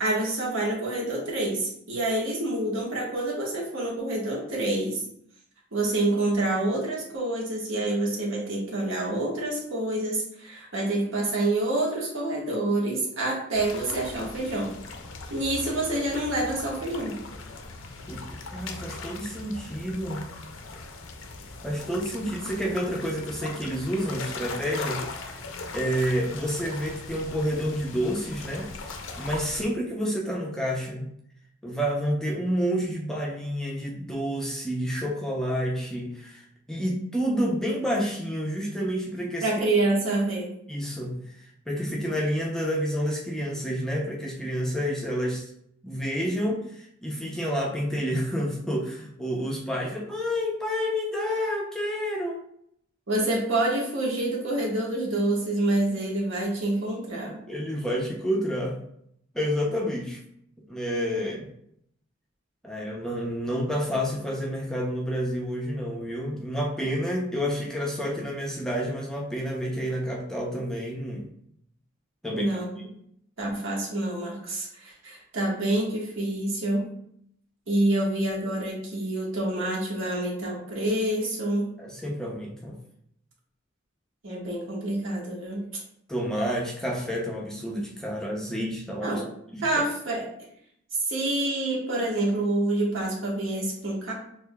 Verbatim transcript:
Aí você só vai no corredor três. E aí eles mudam para quando você for no corredor três, você encontrar outras coisas, e aí você vai ter que olhar outras coisas, vai ter que passar em outros corredores até você achar o feijão. Nisso você já não leva só o feijão. Ah, faz todo sentido. Faz todo sentido. Você quer ver outra coisa que eu sei que eles usam na estratégia? É, você vê que tem um corredor de doces, né? Mas sempre que você está no caixa, vai, vão ter um monte de balinha, de doce, de chocolate, e, e tudo bem baixinho, justamente para que Pra as criança ver. isso, para que fique na linha da, da visão das crianças, né? Para que as crianças elas vejam e fiquem lá pentelhando o- os pais. Mãe, pai, me dá, eu quero. Você pode fugir do corredor dos doces, mas ele vai te encontrar. Ele vai te encontrar. Exatamente. É, é, não, não tá fácil fazer mercado no Brasil hoje, não, viu? Uma pena, eu achei que era só aqui na minha cidade, mas uma pena ver que aí na capital também, também tá. Não, tá fácil não, Marcos. Tá bem difícil. E eu vi agora que o tomate vai aumentar o preço. É, sempre aumenta. É bem complicado, viu? Tomate, café tá um absurdo de caro, azeite tá um absurdo Não, de caro. café. Se, por exemplo, o ovo de Páscoa viesse com café.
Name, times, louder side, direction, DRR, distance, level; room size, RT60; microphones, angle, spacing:
voice 1, 0.0-5.0 5.7-14.7 15.3-17.2 39.4-40.5 53.1-57.4 72.3-72.7 73.4-76.9 77.7-81.7 84.2-85.7 89.0-89.3 89.6-90.2 91.0-94.1, right 2 dB, 70° right, -3 dB, 1.2 m, -27 dB
sound 1, 13.5-29.6, left 3 dB, 75° left, 0.5 m, -39 dB
voice 2, 18.5-20.3 21.6-25.4 25.7-31.1 31.6-39.5 40.7-45.5 45.8-52.4 57.5-58.8 59.3-60.2 60.7-61.5 62.6-71.3 72.2-72.6 81.8-82.8 86.1-89.2 89.5-89.6, equal, 5° left, -2 dB, 0.5 m, -29 dB
6.7 x 2.5 x 2.2 m, 0.71 s
head